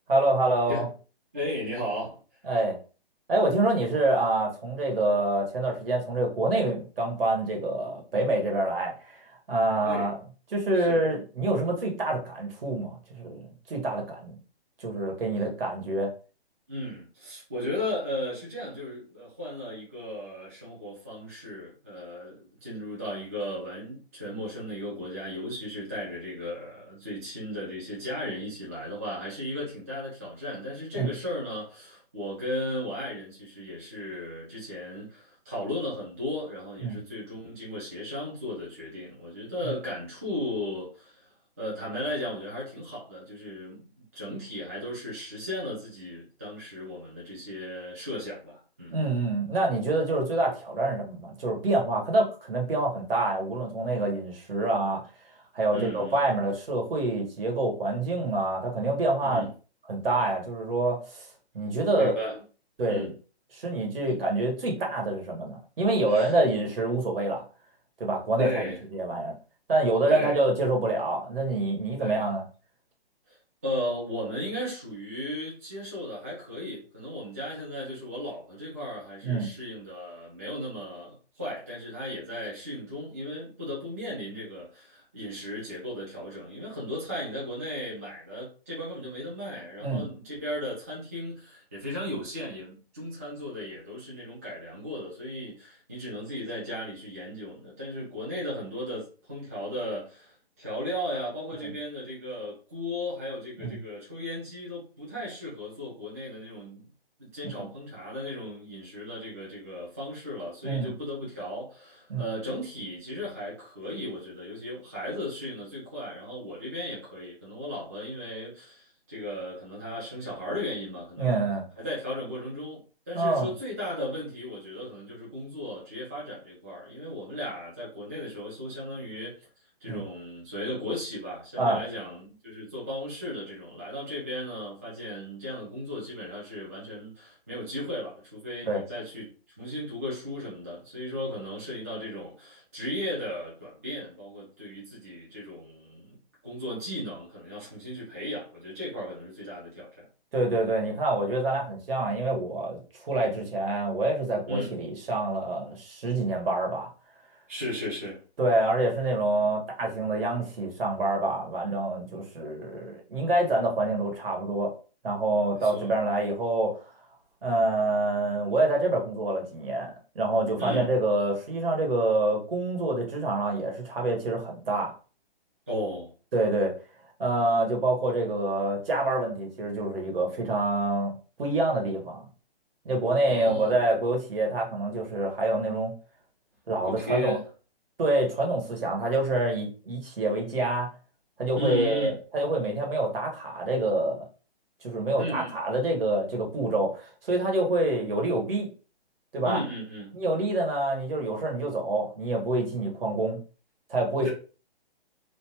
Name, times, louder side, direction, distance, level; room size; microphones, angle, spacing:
voice 1, 0.1-0.9 2.4-2.8 3.3-10.2 10.5-14.4 14.8-16.1 30.9-31.1 36.8-37.0 48.9-59.4 59.9-61.3 61.5-62.1 62.8-63.1 63.5-67.4 68.0-68.6 68.9-69.3 69.7-72.4 79.2-79.5 89.8-90.0 101.6-101.7 103.6-103.8 107.6-107.7 110.6-110.9 112.1-112.2 121.2-121.7 123.1-123.5 129.9-130.0 131.6-131.8 138.6-138.8 150.3-156.9 158.4-164.7 165.0-166.9 167.4-174.9 176.3-176.8 177.2-182.3 182.8-185.9 186.7-187.4 188.0-190.9 191.4-194.3 194.8-198.7 199.3-199.6 200.1-203.4 203.9-204.3, right 2 dB, 60° right, 1.2 m, -27 dB
voice 2, 1.3-2.2 9.8-10.1 10.7-11.0 16.7-49.0 55.7-56.2 59.3-59.5 62.0-62.4 62.9-63.1 64.1-64.2 66.1-66.3 68.4-68.8 70.1-70.4 72.0-72.3 73.3-73.4 73.6-106.9 107.2-121.4 121.8-129.4 129.8-139.3 139.6-146.1 146.4-150.1 154.5-154.7 157.5-158.2 165.6-165.9 170.6-170.9 175.7-176.1 183.3-183.8 186.9-187.4 191.6-192.1 195.2-195.6 199.4-200.1 204.2-204.3, left 1 dB, 15° right, 0.4 m, -36 dB
2.5 x 2.3 x 3.0 m
hypercardioid pair, 160°, 32 cm